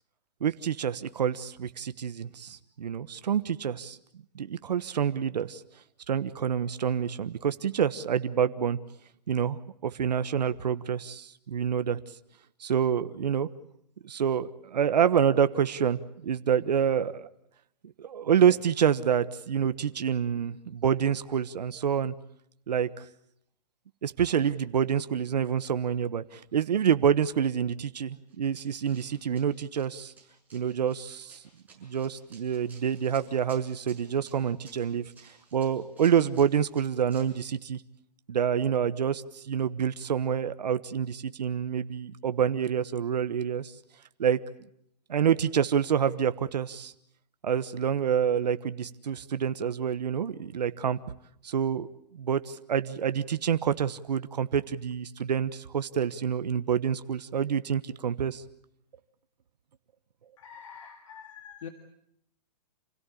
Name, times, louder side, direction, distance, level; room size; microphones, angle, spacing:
voice 1, 0.4-4.0 4.3-5.6 6.1-8.8 9.3-12.0 12.6-13.5 14.0-17.3 18.0-22.1 22.7-22.9 24.0-30.1 30.5-31.4 31.8-37.8 38.3-43.7 44.2-44.4 45.1-46.9 47.4-51.0 51.4-51.9 52.1-58.4, right 8 dB, 80° right, 1.3 m, -27 dB
Run, 28.3-37.5, right 5 dB, 10° right, 6.5 m, -56 dB
voice 2, 60.4-61.7, left 7 dB, 50° left, 1.9 m, -45 dB
28.5 x 17.0 x 8.4 m
hypercardioid pair, 165°, 21 cm